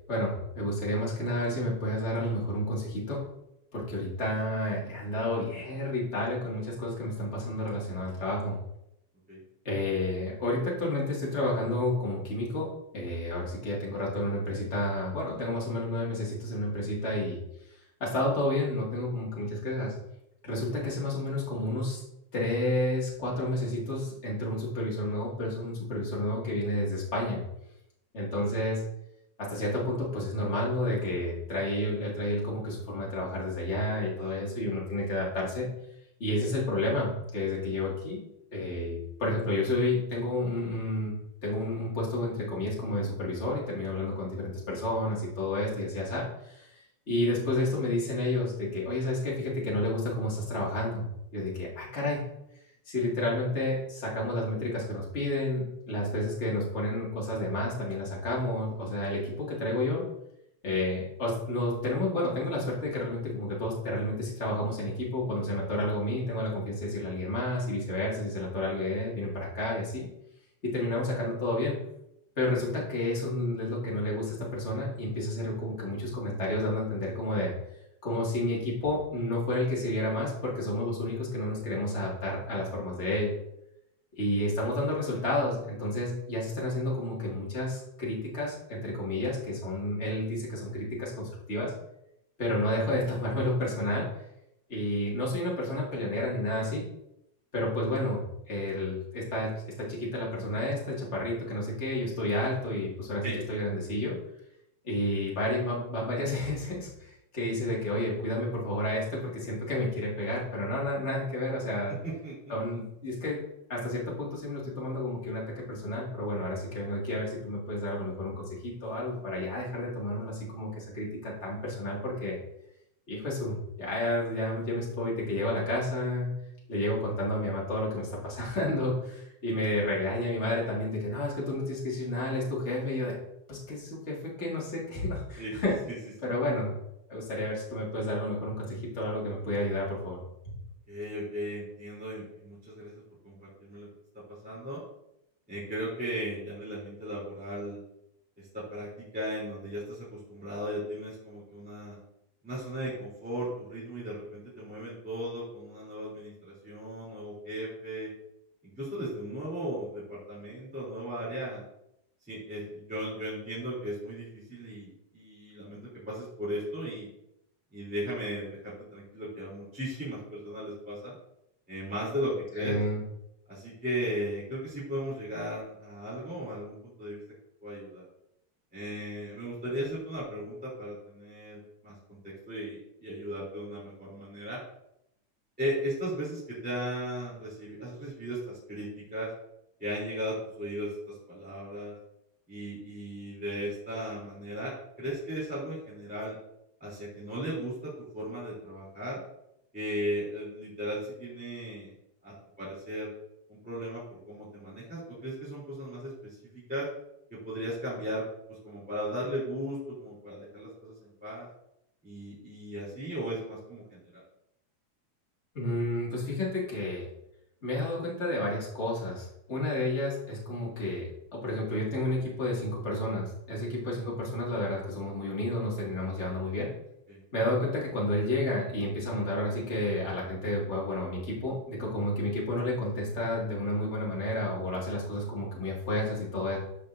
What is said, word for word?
Bueno, me gustaría más que nada ver si me puedes dar a lo mejor un consejito, porque ahorita he andado bien irritable con muchas cosas que me están pasando relacionadas al trabajo. Eh, ahorita actualmente estoy trabajando como químico, eh, ahora sí que ya tengo rato en una empresita, bueno, tengo más o menos nueve mesecitos en una empresita y ha estado todo bien, no tengo como que muchas quejas. Resulta que hace más o menos como unos tres, cuatro mesecitos entró un supervisor nuevo, pero es un supervisor nuevo que viene desde España. Entonces, hasta cierto punto, pues es normal, ¿no? De que trae, él él trae como que su forma de trabajar desde allá y todo eso, y uno tiene que adaptarse. Y ese es el problema, que desde que llego aquí, eh, por ejemplo, yo soy, tengo un, un- tengo un puesto entre comillas como de supervisor y termino hablando con diferentes personas y todo esto y así, así. Y después de esto me dicen ellos de que, oye, ¿sabes qué? Fíjate que no le gusta cómo estás trabajando. Yo de que, ah, caray. Si literalmente sacamos las métricas que nos piden, las veces que nos ponen cosas de más también las sacamos. O sea, el equipo que traigo yo, eh, os- no, tenemos, bueno, tengo la suerte de que realmente como que todos realmente sí trabajamos en equipo. Cuando se me atora algo a mí, tengo la confianza de decirle a alguien más y viceversa. Si se le atora algo a él, vienen para acá y así. Y terminamos sacando todo bien. Pero resulta que eso es lo que no le gusta a esta persona y empieza a hacer como que muchos comentarios dando a entender como de, como si mi equipo no fuera el que sirviera más porque somos los únicos que no nos queremos adaptar a las formas de él. Y estamos dando resultados, entonces ya se están haciendo como que muchas críticas, entre comillas, que son, él dice que son críticas constructivas, pero no dejo de tomármelo personal. Y no soy una persona peleonera ni nada así, pero pues bueno, el, está, está chiquita la persona esta, chaparrito, que no sé qué, yo estoy alto y pues ahora sí que Sí, estoy grandecillo. Y varias, van, van varias veces que dice de que, oye, cuídame por favor a este porque siento que me quiere pegar, pero no, no, nada que ver, o sea, aún- y es que hasta cierto punto sí me lo estoy tomando como que un ataque personal, pero bueno, ahora sí que vengo aquí a ver si tú me puedes dar a lo mejor un consejito o algo para ya dejar de tomármelo así como que esa crítica tan personal porque, hijo de su, ya, ya, ya, ya me estoy de que llego a la casa, le llego contando a mi mamá todo lo que me está pasando y me regaña mi madre también de que no, es que tú no tienes que decir nada, él es tu jefe, y yo de, pues que es su jefe, que no sé qué, no. sí, sí, sí, sí. Pero bueno, me gustaría ver si tú me puedes dar a lo mejor un consejito o algo que me pudiera ayudar, por favor. Okey, okey, entiendo, y y muchas gracias por compartirme lo que te está pasando. Eh, creo que ya en el ambiente laboral, esta práctica en donde ya estás acostumbrado, ya tienes como que una una zona de confort, tu ritmo, y de repente te mueven todo con una nueva administración, nuevo jefe, incluso desde un nuevo departamento, nueva área. Sí, eh, yo yo entiendo que es muy difícil y y lamento que pases por esto, y y déjame dejarte tranquilo que a muchísimas personas les pasa, eh, más de lo que crees. Sí. Así que creo que sí podemos llegar a algo o a algún punto de vista que te pueda ayudar. Eh, me gustaría hacerte una pregunta para tener más contexto y y ayudarte de una mejor manera. Eh, estas veces que te han recibi has recibido estas críticas, que han llegado a tus oídos estas palabras, y y de esta manera, ¿crees que es algo en general hacia que no le gusta tu forma de trabajar? Que, eh, literal sí tiene, a tu parecer, un problema por cómo te manejas, ¿o crees que son cosas más específicas que podrías cambiar, pues, como para darle gusto, como para dejar las cosas en paz, y y así, o es más como general? Mm, pues fíjate que me he dado cuenta de varias cosas. Una de ellas es como que, o por ejemplo, yo tengo un equipo de cinco personas. Ese equipo de cinco personas, la verdad es que somos muy unidos, nos terminamos llevando muy bien. Okey. Me he dado cuenta que cuando él llega y empieza a montar ahora sí que a la gente, bue- bueno, a mi equipo, de que como que mi equipo no le contesta de una muy buena manera o lo hace las cosas como que muy a fuerzas y todo eso.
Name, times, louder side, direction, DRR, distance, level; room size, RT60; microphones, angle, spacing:
voice 1, 0.1-3.2 3.7-8.6 9.6-12.7 12.9-17.4 18.0-19.9 20.4-22.0 22.3-27.4 28.1-28.8 29.4-35.7 36.2-38.2 38.5-46.7 47.1-51.0 51.3-52.2 52.9-60.0 60.6-70.1 70.6-71.8 72.4-77.5 78.0-83.3 84.2-91.7 92.4-94.1 94.7-96.8 97.5-99.5 99.8-104.1 104.8-112.0 112.5-113.4 113.7-122.4 123.1-126.3 126.7-133.1 133.5-135.8 136.2-136.7 137.1-140.2 172.6-173.0 215.5-217.1 217.6-226.7 227.3-236.6, left 1 dB, 25° left, -5 dB, 2.0 m, -31 dB
voice 2, 111.9-112.6 135.4-135.9 136.2-136.3 140.9-143.9 144.4-144.8 145.5-147.8 148.4-152.0 152.4-158.1 158.6-161.6 162.3-167.1 167.7-171.1 171.7-172.8 173.5-177.2 177.6-178.0 178.7-182.2 182.5-184.6 185.6-189.3 189.8-191.9 192.5-194.7 195.0-196.3 196.8-199.2 199.7-201.9 202.2-203.1 203.5-206.4 206.7-206.9 207.3-211.5 212.0-214.2 227.1-227.2, equal, 5° right, -9 dB, 2.8 m, -36 dB
12.5 x 5.4 x 2.7 m, 0.82 s
omnidirectional pair, 3.5 m